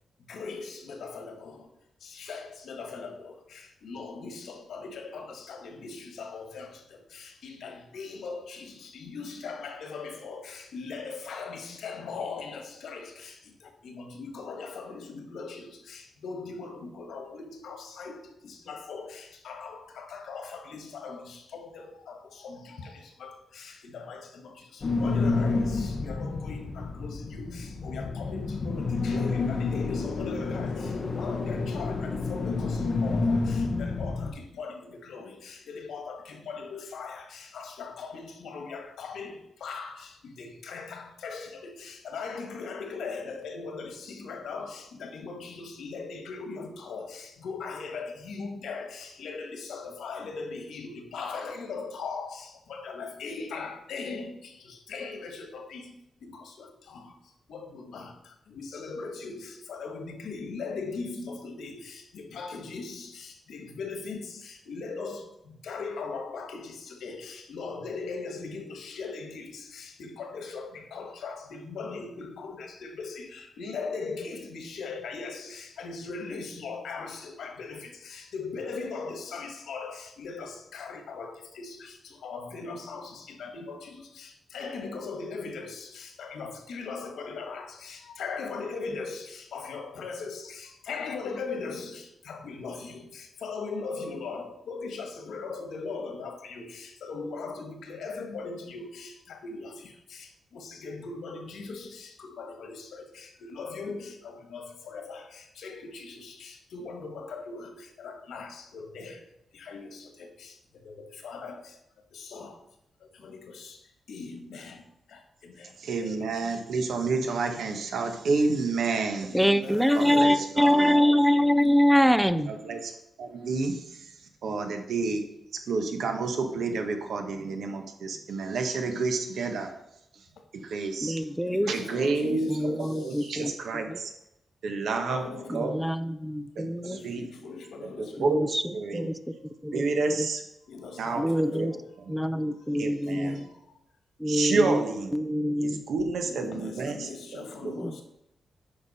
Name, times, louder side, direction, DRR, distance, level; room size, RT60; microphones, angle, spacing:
voice 1, 0.2-1.7 2.0-55.9 56.2-109.2 109.5-111.8 112.1-112.6 113.0-115.7 116.0-116.3 119.3-120.3 120.6-120.7 131.4-133.5 134.9-135.8 136.8-138.3 139.3-139.5 140.7-142.0 142.3-143.8 146.2-148.0, left 4 dB, 85° left, 5 dB, 1.5 m, -40 dB
sound 1, 24.8-34.3, left 3 dB, 35° left, 1.1 m, -29 dB
voice 2, 115.8-119.4 120.0-121.1 122.5-122.9 123.2-124.0 124.4-125.2 125.7-129.7 130.5-131.2 131.7-132.5 132.8-134.1 134.6-135.2 135.5-135.8 136.5-137.2 138.0-138.5 138.7-139.1 139.7-140.4 141.0-141.2 141.5-141.7 142.0-142.1 142.7-143.4 144.3-145.2 145.6-147.7, right 3 dB, 70° right, 5 dB, 1.3 m, -29 dB
voice 3, 119.3-122.5 131.0-131.8 132.2-134.0 135.5-137.0 138.3-139.2 139.6-140.3 141.2-141.8 142.1-143.4 144.2-144.8 145.1-145.8 147.7-148.0, equal, ahead, 11 dB, 0.4 m, -25 dB
9.7 x 6.0 x 4.2 m, 0.82 s
wide cardioid pair, 175°, 0 cm